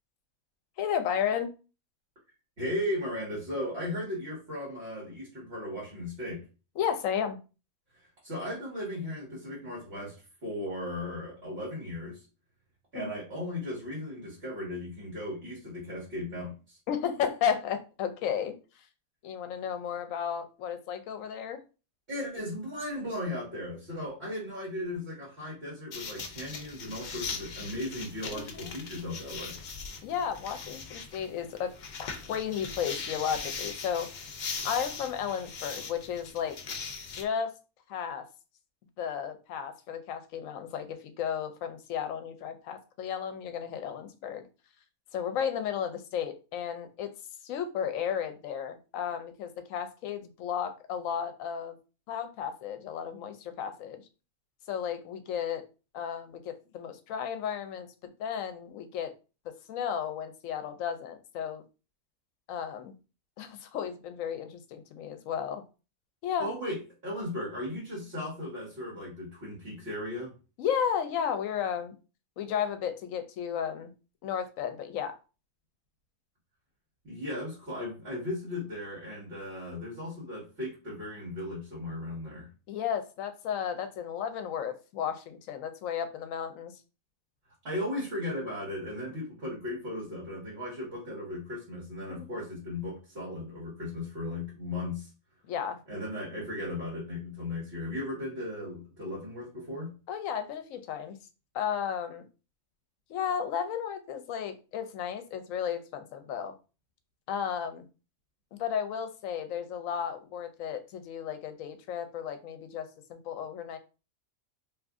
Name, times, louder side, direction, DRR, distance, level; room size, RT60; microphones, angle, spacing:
voice 1, 0.8-1.5 6.8-7.4 12.9-13.1 16.9-18.6 19.2-21.6 28.3-28.7 30.0-34.1 34.6-36.6 37.1-37.5 37.9-38.3 39.0-44.4 45.1-47.1 47.4-51.7 52.1-54.0 54.7-55.6 55.9-59.1 59.4-61.6 62.5-62.9 63.4-65.6 66.2-66.5 70.6-72.0 72.4-73.9 74.2-75.2 82.7-86.7 92.1-92.3 95.5-95.8 100.1-101.2 101.5-102.3 103.1-106.5 107.3-107.9 108.5-113.8, left 8 dB, 80° left, 9 dB, 1.0 m, -33 dB
voice 2, 2.6-6.4 8.2-10.1 10.4-12.2 12.9-16.8 22.1-29.6 66.4-66.8 67.0-70.3 77.0-82.5 87.6-95.1 95.9-99.9, left 1 dB, 50° right, -6 dB, 1.6 m, -36 dB
sound 1, 25.9-37.2, left 5 dB, 55° left, 0.5 m, -40 dB
3.0 x 2.5 x 3.5 m, 0.32 s
omnidirectional pair, 1.4 m